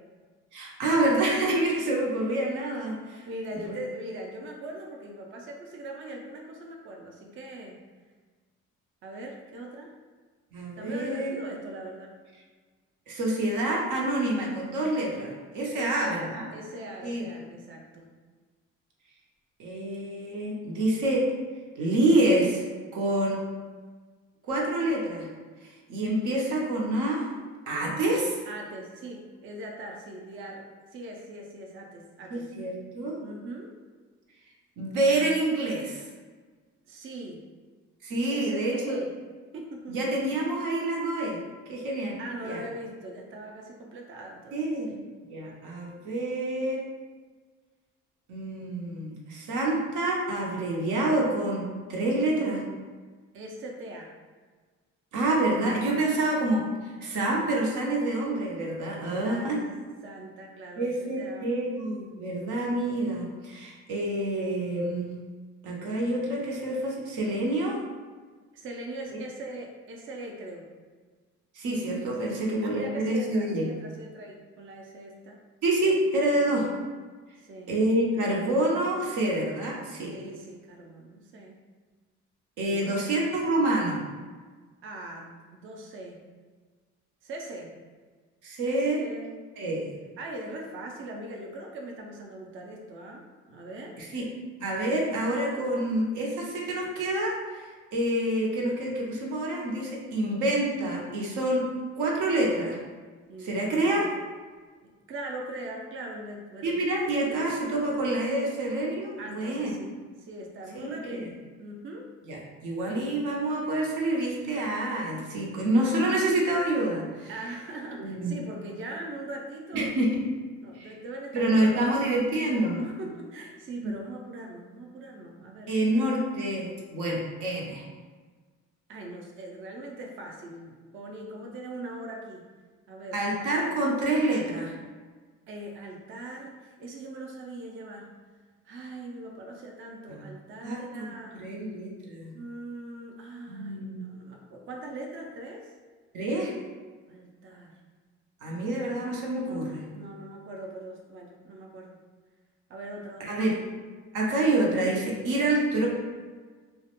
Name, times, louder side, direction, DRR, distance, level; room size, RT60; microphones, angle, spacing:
voice 1, 0.5-3.2 3.7-3.8 10.5-11.4 13.1-16.4 17.0-17.3 19.6-21.2 21.8-22.6 22.9-23.4 24.5-25.3 25.9-27.3 27.7-28.4 32.3-33.2 34.8-36.0 38.0-39.0 39.9-41.4 41.7-42.1 42.4-42.6 44.5-44.9 45.3-46.8 48.3-52.6 55.1-56.6 57.0-59.6 60.8-65.2 65.6-67.8 69.1-69.2 71.6-73.7 75.6-76.7 77.7-80.1 82.6-84.0 88.4-89.0 89.6-90.0 94.0-94.2 94.6-101.6 102.0-102.8 103.4-104.0 106.6-109.7 110.7-111.3 112.3-117.3 118.0-118.4 119.7-120.1 120.7-120.9 121.3-122.9 123.8-123.9 125.7-127.8 133.1-134.7 140.1-140.2 140.6-140.8 141.3-142.3 143.5-144.0 146.1-146.5 148.4-149.8 153.2-153.5 154.1-155.9, right 1 dB, 80° right, -2 dB, 0.7 m, -27 dB
voice 2, 3.3-7.8 9.0-9.9 10.8-12.2 15.7-18.1 28.5-32.5 33.2-33.7 36.9-37.5 38.3-39.1 39.5-40.0 42.2-45.1 53.3-54.1 59.1-61.5 68.5-70.7 72.2-75.4 75.8-76.0 76.3-76.6 77.4-77.7 80.0-81.6 82.7-83.1 83.4-83.5 84.8-86.2 87.2-87.8 88.6-89.4 90.2-94.0 103.3-104.1 104.8-106.8 107.3-107.5 108.4-108.5 109.2-112.1 117.3-120.0 120.6-125.7 126.1-126.2 128.9-132.4 132.9-133.2 135.5-138.1 138.6-141.5 142.3-145.7 147.1-147.8 149.4-149.7 149.9-152.0 152.7-153.6, right 1 dB, 45° right, 1 dB, 0.4 m, -41 dB
2.3 x 2.1 x 2.8 m, 1.4 s
cardioid pair, 90°, 30 cm